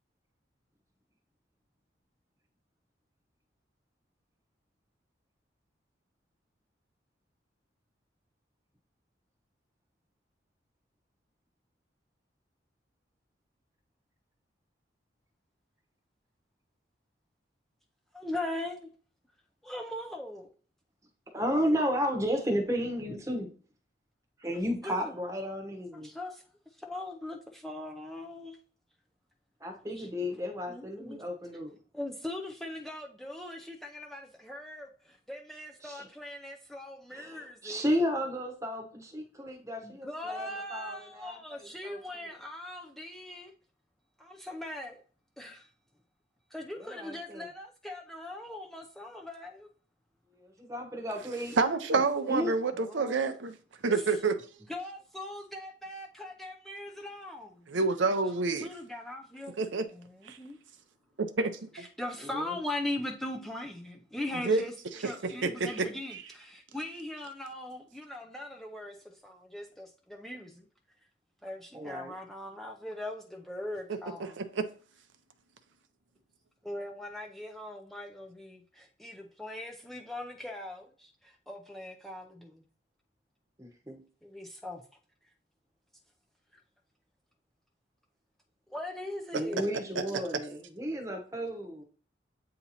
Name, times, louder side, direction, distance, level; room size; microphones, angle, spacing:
voice 1, 18.1-18.9 19.6-20.5 24.8-25.1 25.9-26.4 26.8-28.6 30.0-30.1 30.7-31.2 31.9-37.8 39.8-43.5 44.2-45.0 45.4-45.7 46.5-49.7 52.7-53.2 54.7-57.6 58.6-59.5 59.9-60.6 61.7-64.7 65.0-70.6 71.4-74.4 76.6-82.6 84.2-84.8 88.7-89.7, left 1 dB, ahead, 0.5 m, -40 dB
voice 2, 21.3-23.5 24.4-26.1 29.6-31.8 35.8-36.1 37.1-42.3 46.8-47.5 50.3-51.6 52.3-52.5 62.2-62.6 71.7-72.1 83.6-84.0 89.3-91.8, equal, 15° right, 1.1 m, -33 dB
voice 3, 51.6-53.5 53.8-54.4 57.7-58.7 59.6-59.8 60.3-60.4 61.2-61.5 61.8-61.9 64.4-64.6 65.0-65.9 66.1-66.2 74.2-74.6, right 4 dB, 75° right, 0.6 m, -28 dB
8.4 x 2.9 x 4.1 m
head